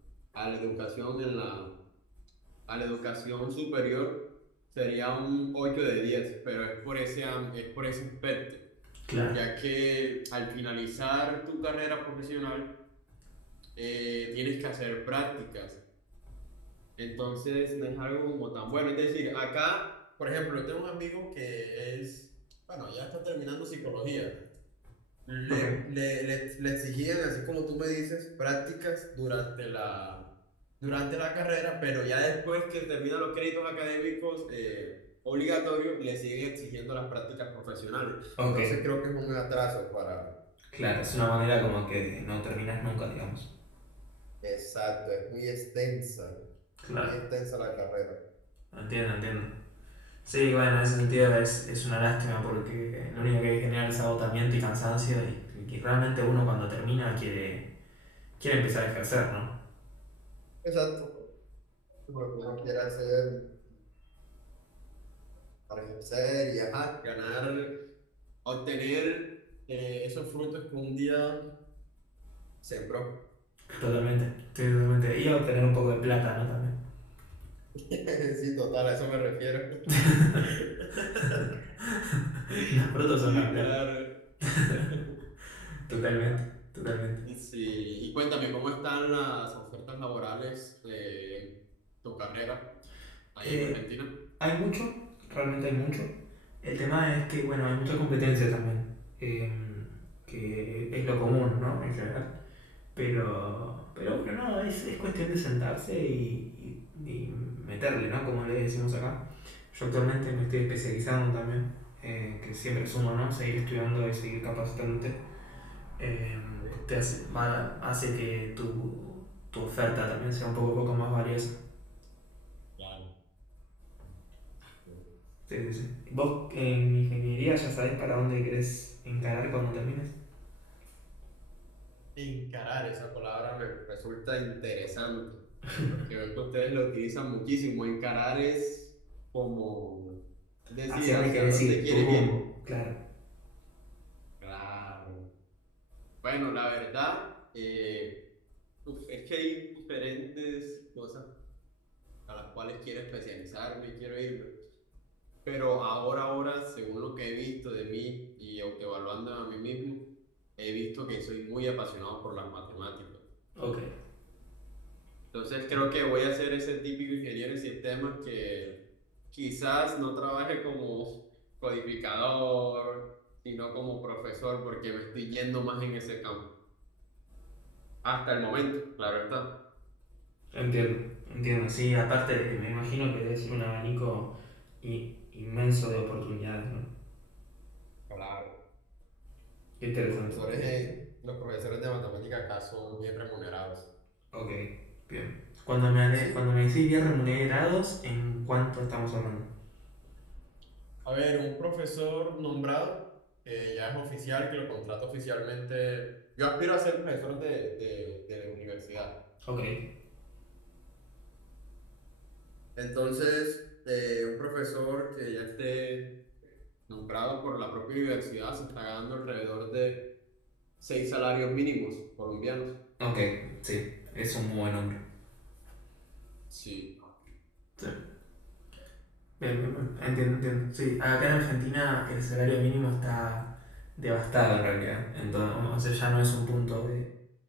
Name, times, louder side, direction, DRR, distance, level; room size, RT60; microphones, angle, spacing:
voice 1, 0.3-1.7 2.7-4.2 4.8-8.4 9.3-12.6 13.8-15.7 17.0-19.8 20.2-22.2 22.7-24.4 25.3-30.2 30.8-34.9 35.2-40.3 44.4-46.4 47.0-48.2 60.6-61.2 62.1-63.5 65.7-67.7 68.5-69.3 69.7-71.5 72.6-73.1 77.9-79.8 80.4-81.4 82.5-82.9 83.2-84.1 85.9-86.3 87.2-91.5 92.0-92.6 93.4-94.1 116.6-116.8 122.8-123.1 124.9-125.0 132.2-135.2 136.1-138.8 139.3-140.1 140.7-142.3 144.4-145.2 146.2-147.2 147.5-148.1 148.9-150.7 151.0-151.2 152.3-154.5 155.5-160.0 160.6-162.9 165.3-168.8 169.4-171.1 171.6-173.0 173.4-176.4 178.0-179.5 188.1-188.5 190.1-190.9 191.2-193.8 196.2-196.4 201.1-203.0 203.5-206.1 206.4-209.1 212.8-213.6 213.9-216.1 216.9-220.0 220.8-222.7 226.5-227.1, right 3 dB, 80° right, 3 dB, 0.4 m, -33 dB
voice 2, 9.1-9.4 25.4-25.8 38.4-38.8 40.7-43.5 46.8-47.2 48.7-49.5 49.9-57.7 57.9-59.6 73.7-76.9 79.9-80.6 80.9-81.5 81.8-83.7 84.4-84.9 85.4-87.3 92.9-93.8 94.4-96.2 96.6-100.0 100.3-121.7 124.6-124.7 125.5-130.2 135.6-136.1 140.9-142.4 142.7-143.0 163.5-164.0 180.5-186.9 189.8-190.9 194.3-194.8 195.1-195.4 195.7-199.5 208.9-209.1 209.5-209.9 223.0-225.0 227.8-228.0 228.7-228.9 229.4-237.0, equal, 10° right, -6 dB, 0.7 m, -30 dB
2.8 x 2.1 x 2.4 m, 0.73 s
head